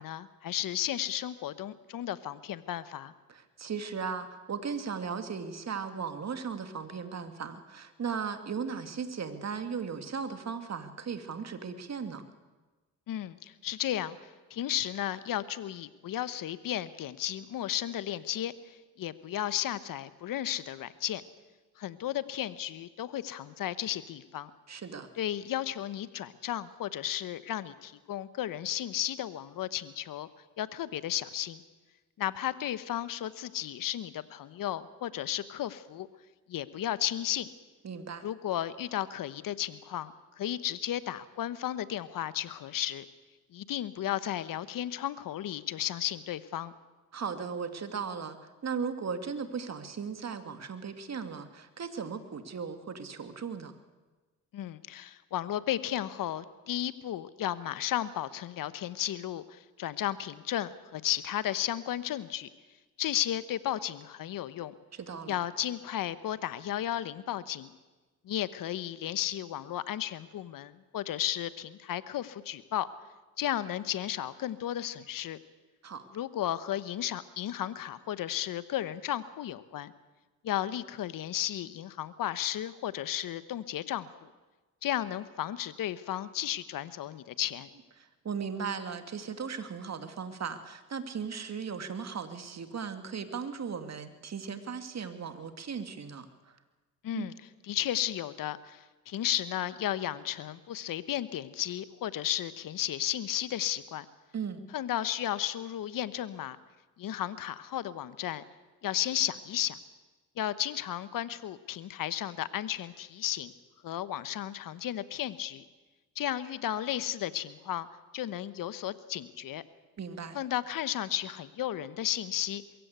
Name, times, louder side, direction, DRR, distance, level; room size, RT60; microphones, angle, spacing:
voice 1, 0.0-3.1 13.1-14.2 14.5-21.2 21.8-24.5 25.2-30.3 30.6-31.6 32.2-36.1 36.5-37.5 38.2-43.0 43.5-46.7 54.5-62.5 63.0-64.7 65.3-67.7 68.2-72.9 73.4-75.4 76.1-79.9 80.4-84.3 84.8-87.7 97.0-97.3 97.7-104.0 104.7-106.6 107.0-108.4 108.8-109.8 110.4-113.5 113.8-115.6 116.2-117.9 118.1-119.6 120.3-122.6, left 12 dB, 70° left, 15 dB, 1.2 m, -34 dB
voice 2, 3.3-12.2 24.7-25.1 37.8-38.2 47.1-53.7 64.9-65.4 75.8-76.0 88.0-96.6 97.1-97.3 104.3-104.6 120.0-120.4, right 6 dB, 50° right, 8 dB, 2.4 m, -37 dB
22.0 x 16.0 x 8.2 m, 1.2 s
supercardioid pair, 55°, 35 cm